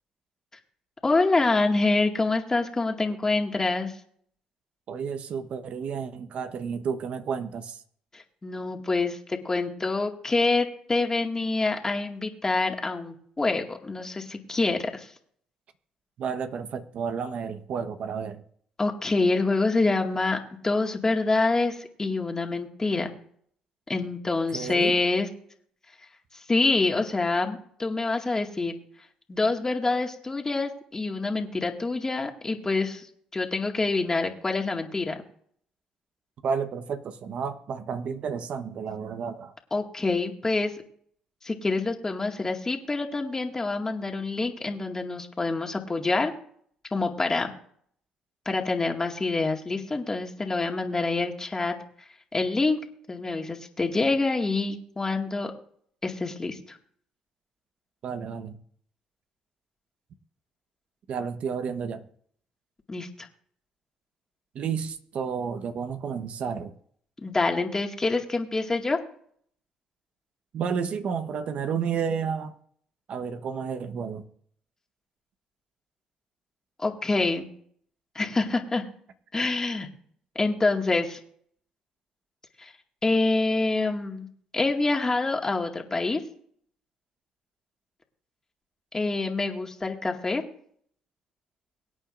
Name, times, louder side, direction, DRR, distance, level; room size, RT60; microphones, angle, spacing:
voice 1, 1.0-3.9 8.1-15.1 18.8-23.1 23.9-25.3 26.5-28.7 29.3-33.0 33.3-35.2 39.7-40.7 41.4-46.3 46.9-47.5 48.5-51.7 52.3-52.8 53.1-55.5 56.0-56.8 62.9-63.1 67.2-69.0 76.8-77.5 78.2-78.8 79.3-79.9 80.4-81.2 82.6-82.7 83.0-84.3 84.5-86.2 88.9-90.4, left 3 dB, 25° left, 3 dB, 2.0 m, -26 dB
voice 2, 4.9-7.8 16.2-18.4 24.5-25.0 36.4-39.5 58.0-58.6 61.1-62.0 64.5-66.7 70.5-72.5 73.1-74.3, right 6 dB, 60° right, 9 dB, 1.2 m, -31 dB
23.5 x 8.8 x 2.6 m, 0.62 s
supercardioid pair, 70°, 2 cm